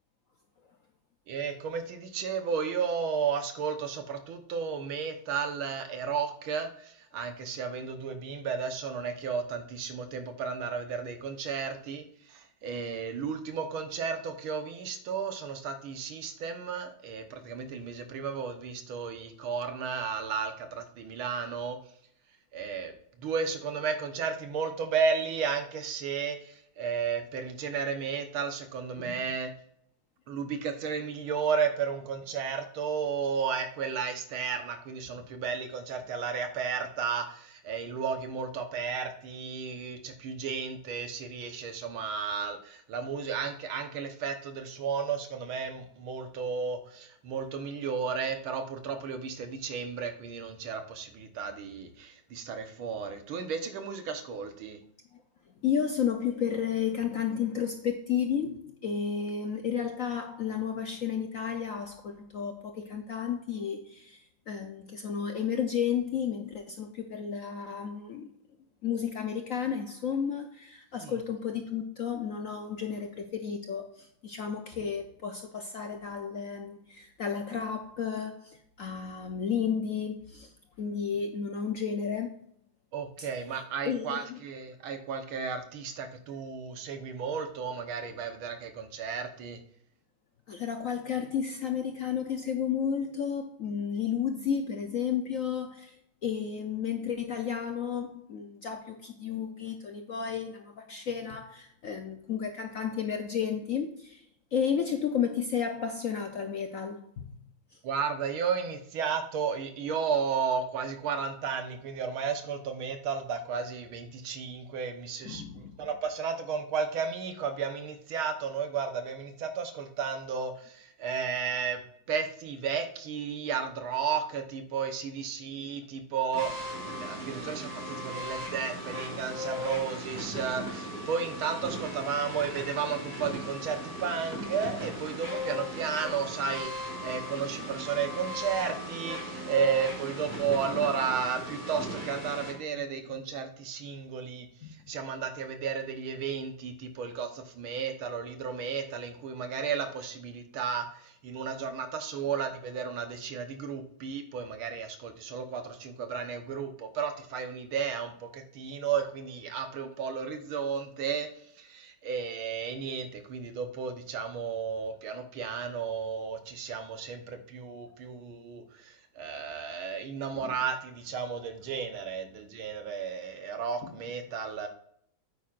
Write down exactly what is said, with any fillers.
E come ti dicevo, io ascolto soprattutto metal e rock, anche se avendo due bimbe adesso non è che ho tantissimo tempo per andare a vedere dei concerti. E l'ultimo concerto che ho visto sono stati i System e praticamente il mese prima avevo visto i Korn all'Alcatraz di Milano. Eh, due secondo me concerti molto belli, anche se eh, per il genere metal secondo me l'ubicazione migliore per un concerto è quella esterna, quindi sono più belli i concerti all'aria aperta, eh, in luoghi molto aperti, c'è più gente, si riesce, insomma, la musica, anche, anche l'effetto del suono secondo me è molto, molto migliore, però purtroppo li ho visti a dicembre, quindi non c'era possibilità di, di stare fuori. Tu invece che musica ascolti? Io sono più per i cantanti introspettivi e in realtà la nuova scena in Italia ascolto pochi cantanti ehm, che sono emergenti, mentre sono più per la mm, musica americana, insomma, Mm. ascolto un po' di tutto, non ho un genere preferito, diciamo che posso passare dal- dalla trap all'indie, quindi non ho un genere. Ok, ma hai E qualche, hai qualche artista che tu segui molto? Magari vai a vedere anche i concerti? allora, qualche artista americano che seguo molto, mh, Lil Uzi per esempio, e mentre in italiano mh, già più Kid Yugi, Tony Boy, la nuova scena, ehm, comunque cantanti emergenti. E invece tu come ti sei appassionato al metal? Guarda, io ho iniziato, i- io ho quasi quaranta anni, quindi ormai ascolto metal da quasi venticinque, mi, si- mi sono appassionato con qualche amico, abbiamo iniziato, noi guarda, abbiamo iniziato ascoltando eh, pezzi vecchi, hard rock, tipo A C D C, tipo addirittura siamo partiti con i Led Zeppelin, Guns N' Roses, poi intanto ascoltavamo e vedevamo anche un po' di concerti punk e poi dopo piano piano, sai, eh, conosci persone ai concerti, eh, poi dopo allora piuttosto che andare a vedere dei concerti singoli, siamo andati a vedere degli eventi tipo il Gods of Metal o l'Hydro Metal in cui magari hai la possibilità in una giornata sola di vedere una decina di gruppi, poi magari ascolti solo quattro cinque brani al gruppo, però ti fai un'idea un pochettino e quindi apri un po' l'orizzonte e, e niente, quindi dopo diciamo piano piano ci siamo sempre più, più eh, innamorati diciamo del genere, del genere rock, metal.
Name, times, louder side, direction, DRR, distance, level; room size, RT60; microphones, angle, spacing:
voice 1, 1.3-21.8 22.5-22.9 23.2-29.5 30.3-54.8 71.0-71.1 82.9-89.6 107.8-121.8 122.1-144.5 144.9-161.3 161.6-174.7, right 6 dB, 90° right, 7 dB, 1.9 m, -33 dB
voice 2, 55.6-68.3 68.8-80.5 80.8-82.4 83.2-83.3 83.8-84.4 90.5-96.0 96.2-104.3 104.5-107.3 107.7-107.8 115.2-115.8 142.7-142.8 144.6-144.7 170.3-170.6 173.8-173.9, left 7 dB, 65° left, 6 dB, 0.8 m, -32 dB
sound 1, 126.3-142.5, equal, 20° right, 3.2 m, -37 dB
9.0 x 8.8 x 2.5 m, 0.67 s
omnidirectional pair, 2.2 m